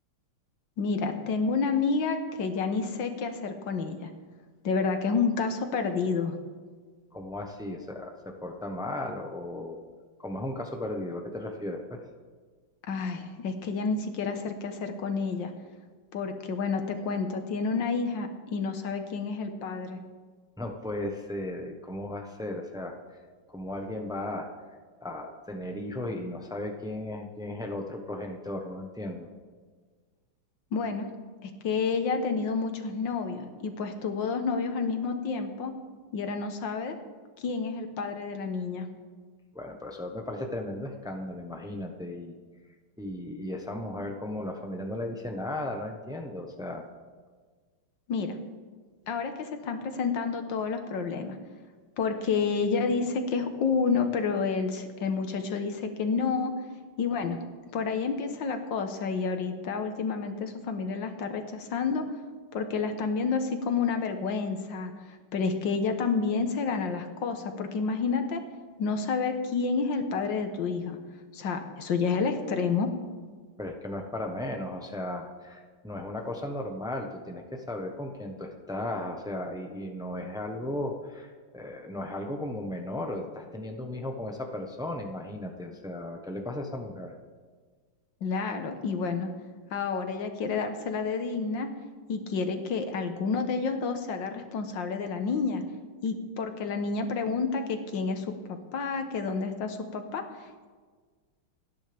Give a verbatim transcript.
Mira, tengo una amiga que ya ni sé qué hacer con ella. De verdad que es un caso perdido. ¿Cómo así? O sea, ¿se porta mal o cómo es un caso perdido? ¿A qué te refieres, pues? Ay, es que ya ni siquiera sé qué hacer con ella. Porque, bueno, te cuento, tiene una hija y no sabe quién es el padre. No puede ser, ¿cómo va a ser? O sea, ¿cómo alguien va a, a tener hijos y no sabe quién es, quién es el otro progenitor? No entiendo. Bueno, es que ella ha tenido muchos novios y pues tuvo dos novios al mismo tiempo y ahora no sabe quién es el padre de la niña. Bueno, pero eso me parece tremendo escándalo, imagínate. Y, y, y esa mujer, como la familia no le dice nada, no entiendo. O sea, Mira, ahora es que se están presentando todos los problemas, porque ella dice que es uno, pero el, el muchacho dice que no, y bueno, por ahí empieza la cosa y ahorita últimamente su familia la está rechazando porque la están viendo así como una vergüenza, pero es que ella también se gana las cosas, porque imagínate no saber quién es el padre de tu hija, o sea, eso ya es el extremo. pero es que no es para menos. O sea, no es una cosa normal. Tú tienes que saber con quién tú estás. O sea, y, y no es algo eh, no es algo como menor, estás teniendo un hijo con esa persona, imagínate, o sea, ¿qué le pasa a esa mujer? Claro, y bueno, ahora ella quiere dársela de digna y quiere que alguno de ellos dos se haga responsable de la niña. Y porque la niña pregunta que quién es su papá, que dónde está su papá.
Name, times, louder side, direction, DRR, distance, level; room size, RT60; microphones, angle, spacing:
voice 1, 0.8-4.1 4.6-6.3 12.9-15.5 16.1-20.0 30.7-31.1 31.4-35.7 36.1-37.0 37.4-38.9 48.1-48.4 49.1-51.4 52.0-56.5 57.0-57.4 57.7-62.0 62.5-64.9 65.3-68.4 68.8-71.0 71.3-72.9 88.2-89.3 89.7-91.7 92.1-95.6 96.0-100.7, left 5 dB, 60° left, 6 dB, 1.9 m, -29 dB
voice 2, 7.1-9.8 10.2-12.0 20.6-23.0 23.5-24.5 25.0-29.3 39.5-42.3 43.0-46.8 73.6-87.1, left 1 dB, 5° right, 3 dB, 0.5 m, -35 dB
29.5 x 10.0 x 3.5 m, 1.5 s
omnidirectional pair, 2.4 m